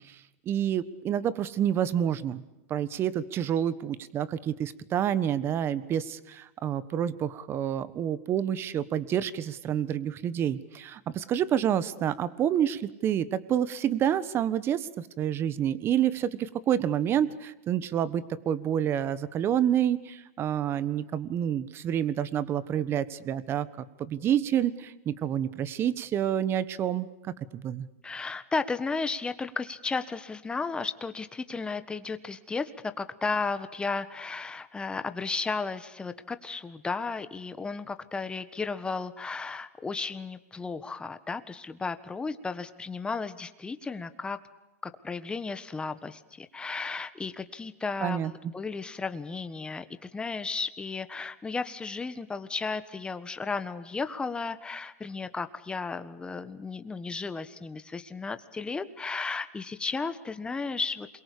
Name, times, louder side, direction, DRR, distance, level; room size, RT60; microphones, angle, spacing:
voice 1, 0.4-2.4 2.7-14.9 15.2-27.9 48.0-48.3, right 10 dB, 30° right, 16 dB, 1.3 m, -28 dB
voice 2, 28.0-44.4 44.8-61.1, left 4 dB, 10° left, 11 dB, 1.4 m, -34 dB
28.0 x 22.5 x 8.5 m, 0.93 s
supercardioid pair, 130°, 8 cm